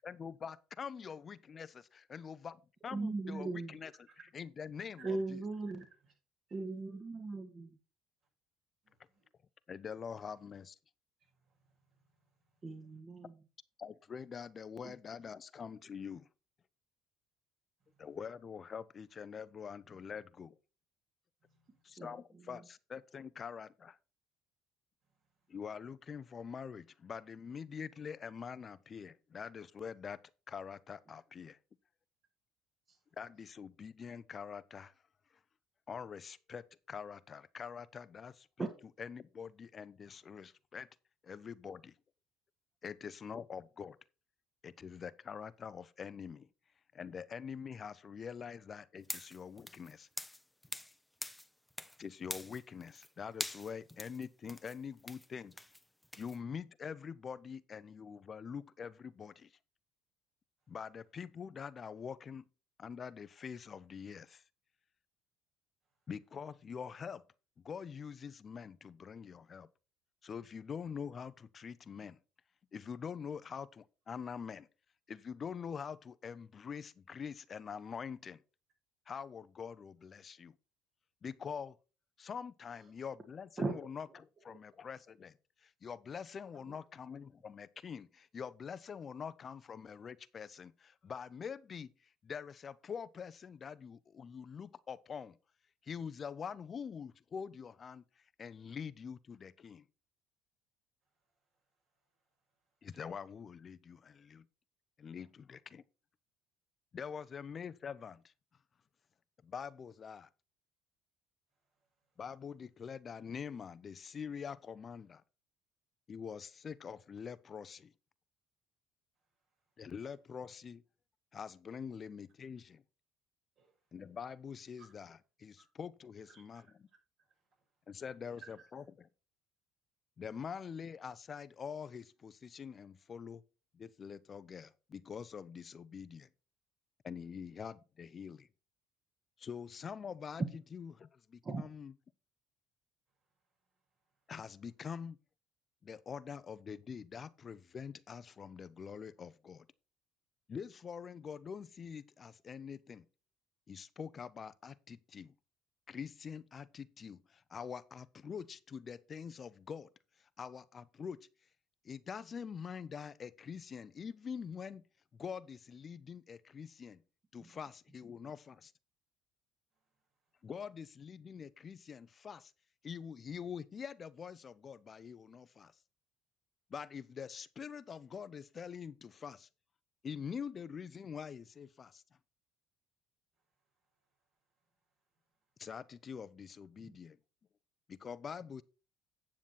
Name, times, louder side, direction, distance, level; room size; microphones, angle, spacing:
voice 1, 0.0-1.7 2.1-2.6 2.8-3.9 4.3-5.4 9.7-10.8 13.8-16.2 18.0-20.6 22.0-24.0 25.5-30.2 30.5-31.6 33.2-34.9 35.9-38.7 39.0-40.9 41.2-41.9 42.8-44.0 44.6-46.5 46.9-50.1 52.0-55.6 56.2-59.5 60.7-62.4 62.8-64.4 66.1-67.2 67.6-69.7 70.2-72.2 72.7-74.7 75.1-78.4 79.1-80.5 81.2-81.8 82.2-85.4 85.6-91.9 92.2-95.4 95.8-99.8 102.8-104.4 105.0-105.8 106.9-108.3 109.4-110.3 112.2-115.2 116.1-117.9 119.8-120.8 121.3-122.8 123.9-126.6 127.9-128.8 130.2-133.4 133.7-136.3 137.0-138.5 139.4-140.4 140.7-141.9 144.3-145.2 145.8-149.6 150.5-153.0 153.7-155.3 155.9-159.9 160.4-161.2 161.8-164.8 165.2-167.0 167.3-168.7 170.4-172.5 172.8-175.7 176.7-179.5 180.0-182.0 185.6-187.2 187.9-188.6, left 6 dB, 40° left, 0.6 m, -45 dB
voice 2, 2.9-3.8 5.0-5.8 6.5-7.8 12.6-13.4 14.8-14.9 22.0-22.6 32.9-33.0 38.6-38.7 83.6-83.9 84.5-84.6 86.6-86.8 105.2-105.3 141.4-141.6 167.4-167.5 186.8-187.0, right 3 dB, 35° right, 1.7 m, -39 dB
voice 3, 8.8-9.3 11.2-12.3 17.8-17.9 21.4-21.6 49.1-49.3 111.7-111.8 123.6-123.8 124.8-124.9 125.6-125.7 126.2-127.6 128.3-128.7 169.7-169.9, right 5 dB, 65° right, 5.8 m, -61 dB
sound 1, 49.0-51.0 51.2-52.0 52.3-53.1 53.4-56.4, left 1 dB, 10° left, 0.8 m, -44 dB
9.7 x 7.2 x 4.2 m
supercardioid pair, 75°, 0 cm